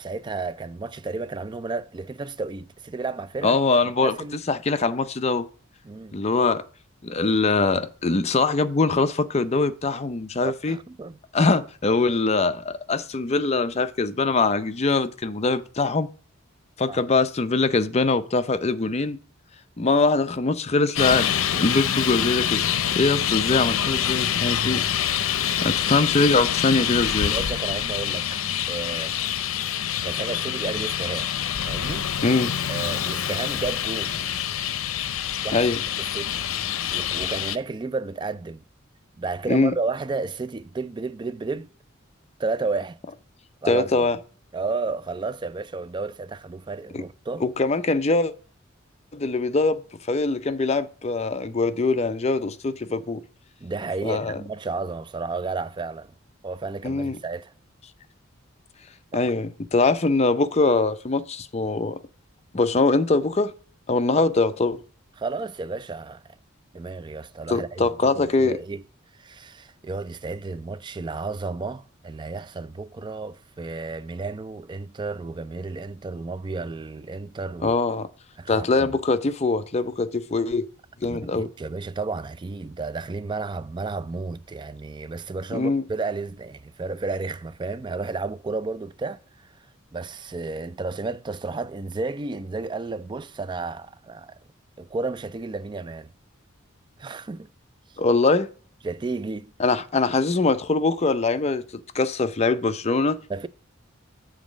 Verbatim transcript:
ساعتها كان ماتش تقريبا كان عاملين هما الاثنين في نفس التوقيت، السيتي بيلعب مع فرقه اه انا بقول... كنت وبيقفل. لسه احكي لك على الماتش ده و... مم. اللي هو ال... ال- صلاح جاب جول خلاص، فكر الدوري بتاعهم مش عارف ايه. وال استون فيلا مش عارف كسبانه مع جيرارد كان المدرب بتاعهم، فكر بقى استون فيلا كسبانه وبتاع فرق جونين، مرة واحدة آخر الماتش خلص لا البيب جوارديولا كده. ايه يا اسطى ازاي عملت كده ازاي مش عارف ايه، ما تفهمش رجعوا في ثانية كده ازاي. بقول لك انا عايز اقول لك آه، كان ساعتها السيتي بيقابل لسه رايح، فاهمني؟ امم آه، واستهان جاب جول واحد ايوه. صفر للسيتي، و- وكان هناك الليفر متقدم. بعد كده امم مره واحده السيتي دب دب دب دب ثلاثة واحد. خلاص. تلاتة واحد. اه خلاص يا باشا، والدوري ساعتها خدوه فرق نقطه. وكمان كان جارد اللي بيدرب الفريق اللي كان بيلعب آه، جوارديولا، يعني جارد أسطورة ليفربول. ده ف حقيقي، كان ماتش عظمه بصراحه، آه، جدع فعلا. هو فعلا اللي كان ماسك امم ساعتها. ايوه انت عارف ان بكره في ماتش اسمه برشلونة وانتر بكره، او النهارده يعتبر. خلاص يا باشا، دماغي يا اسطى، الواحد ت- عايز ينزل توقعاتك كده ايه؟ ايه، يقعد يستعد للماتش العظمة اللي هيحصل بكرة في ميلانو، انتر وجماهير الانتر ومافيا الانتر و... اه انت هتشوف هتلاقي عظمة. بكره تيفو، هتلاقي بكره تيفو ايه ما جامد قوي. اكيد يا باشا، طبعا اكيد، ده داخلين ملعب ملعب موت يعني. بس برشلونة برضه امم فرقة لزنة يعني، فرقة فرقة رخمة، فاهم؟ هيروح يلعبوا الكورة برضه بتاع. بس آه، انت لو سمعت تصريحات انزاجي، انزاجي قال لك بص انا أنا- الكورة مش هتيجي الا مين يا مان. والله مش هتيجي. انا انا حاسسهم هيدخلوا بكره اللعيبه تتكسر في لعيبه برشلونه.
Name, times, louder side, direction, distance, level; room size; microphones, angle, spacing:
voice 1, 0.0-3.6 4.0-4.4 5.8-6.2 10.4-11.2 16.9-17.0 27.3-29.2 30.0-31.3 31.6-32.1 32.7-34.2 35.4-35.6 36.0-36.4 36.9-38.6 39.2-41.7 42.4-43.0 43.6-44.1 44.5-47.4 53.6-56.1 56.4-57.5 59.1-59.3 65.2-66.2 66.7-67.9 68.2-68.8 69.2-77.8 78.4-78.9 81.0-89.2 89.9-94.4 94.8-96.1 97.0-97.5 98.8-99.5 103.3-103.5, right 3 dB, 20° right, 0.3 m, -32 dB
voice 2, 3.4-4.2 4.5-5.5 6.1-6.6 7.0-10.8 11.3-16.1 16.8-19.2 19.8-22.7 22.9-24.8 25.1-25.3 25.6-27.3 32.2-32.5 35.5-35.8 39.5-39.7 43.7-44.2 46.9-47.0 47.4-48.3 49.1-49.8 50.1-53.2 54.0-54.4 56.8-57.2 59.1-62.0 62.5-63.5 63.9-64.8 67.5-68.6 77.6-78.1 78.5-80.6 81.0-81.5 85.5-85.8 98.0-98.5 99.6-101.6 101.9-103.2, left 3 dB, 30° left, 0.5 m, -22 dB
Traffic noise roadway noise, 21.0-37.6, left 9 dB, 90° left, 0.6 m, -26 dB
7.4 x 4.0 x 6.1 m
head